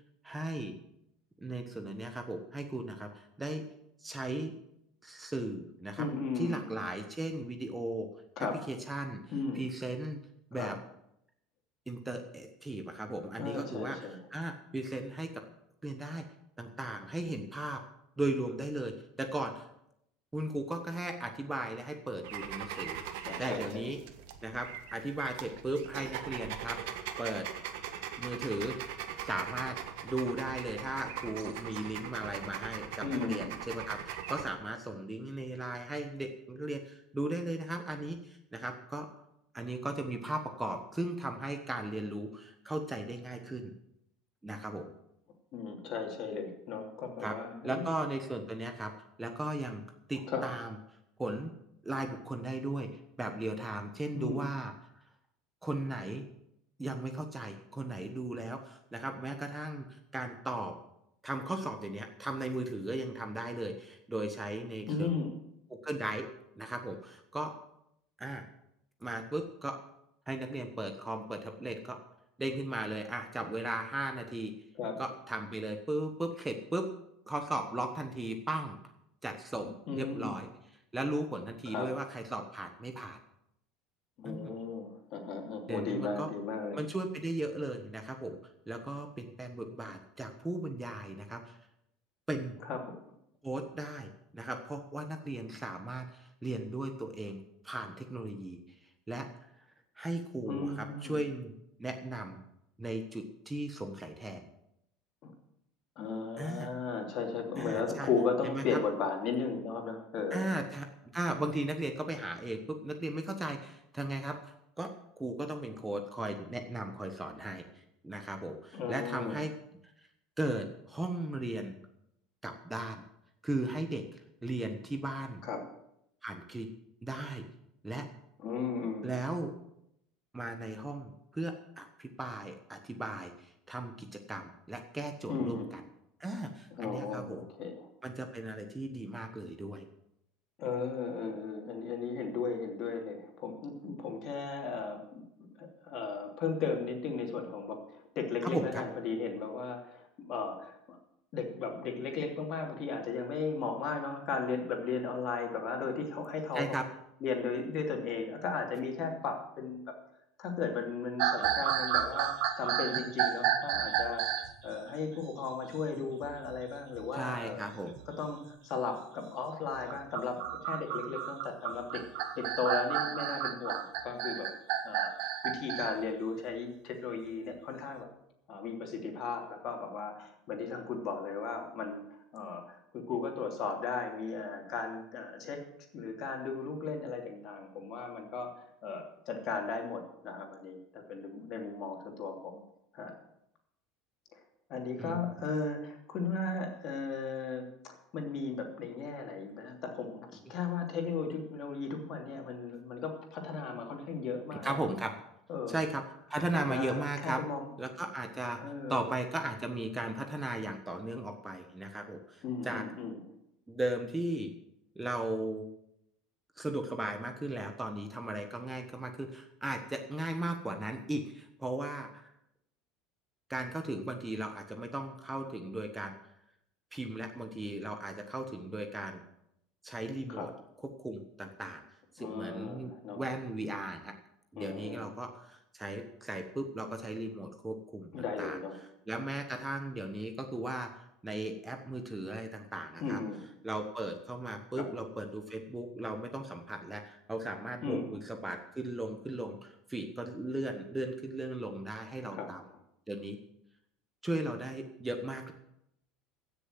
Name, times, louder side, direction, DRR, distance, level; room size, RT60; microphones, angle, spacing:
voice 1, 0.2-0.7 1.4-3.6 4.0-4.5 5.0-6.0 6.4-8.1 8.4-9.2 9.5-10.2 10.5-10.8 11.9-15.3 15.8-16.2 16.6-17.8 18.2-18.9 19.2-19.7 20.3-24.0 24.4-27.5 28.2-28.7 29.2-29.8 30.0-39.1 39.5-43.7 44.4-44.9 47.2-47.3 47.6-48.9 49.2-49.8 50.1-50.8 51.2-51.5 51.8-52.9 53.2-54.7 55.6-56.2 56.8-60.7 61.2-65.2 65.8-66.3 66.6-67.5 68.2-68.4 69.0-69.8 70.3-72.0 72.4-74.5 75.0-76.9 77.3-78.8 79.2-80.5 80.9-83.2 84.2-84.5 85.7-86.3 86.7-88.4 88.7-91.6 92.3-92.5 93.4-98.6 99.1-99.3 100.0-101.5 101.8-102.4 102.8-104.5 106.4-106.7 107.6-108.1 108.4-108.8 110.3-110.9 111.1-114.3 114.8-114.9 115.2-119.5 120.4-121.8 122.4-123.0 123.4-125.4 126.2-126.7 127.0-127.4 127.8-128.1 129.0-129.5 130.3-135.8 136.2-137.4 138.0-139.9 148.4-148.8 156.5-156.8 167.1-167.9 195.0-195.2 204.6-205.1 205.7-206.0 206.3-207.4 207.8-212.8 213.7-214.5 214.9-215.7 216.6-222.3 223.5-226.1 226.9-229.2 229.8-230.5 231.0-231.8 232.1-234.1 234.5-238.6 239.1-240.9 241.2-243.2 243.6-252.6 253.1-253.4 254.2-255.5, right 1 dB, 10° right, 5 dB, 1.2 m, -37 dB
voice 2, 6.0-6.6 8.4-8.6 9.3-9.6 10.5-10.7 13.4-14.2 23.2-23.9 33.0-33.5 45.5-47.8 50.3-50.4 54.1-54.4 64.9-65.3 74.7-75.0 79.9-80.3 81.6-81.9 84.2-86.8 92.6-92.8 100.5-101.2 105.2-105.3 106.0-110.5 118.7-119.4 125.4-125.6 128.4-129.1 135.3-135.8 136.8-137.9 140.6-151.0 151.3-156.8 157.2-159.9 160.4-164.2 164.6-167.6 168.2-172.0 172.3-174.5 174.8-175.1 175.4-178.1 178.5-185.6 185.9-188.5 188.8-192.6 192.9-193.1 194.7-204.9 205.5-205.7 206.5-207.7 208.6-209.1 212.4-213.2 230.3-230.5 232.2-233.2 234.6-235.1 238.1-238.8 243.0-243.4 244.7-244.9 247.8-248.2 252.3-252.5, left 5 dB, 50° left, 3 dB, 2.9 m, -36 dB
sound 1, 22.2-34.5, right 9 dB, 85° right, 1.5 m, -41 dB
sound 2, 161.2-164.5 166.0-166.6 166.9-167.0 167.7-168.1 169.8-175.9, right 11 dB, 70° right, 1.3 m, -31 dB
16.0 x 6.9 x 7.5 m, 0.78 s
cardioid pair, 145°, 0 cm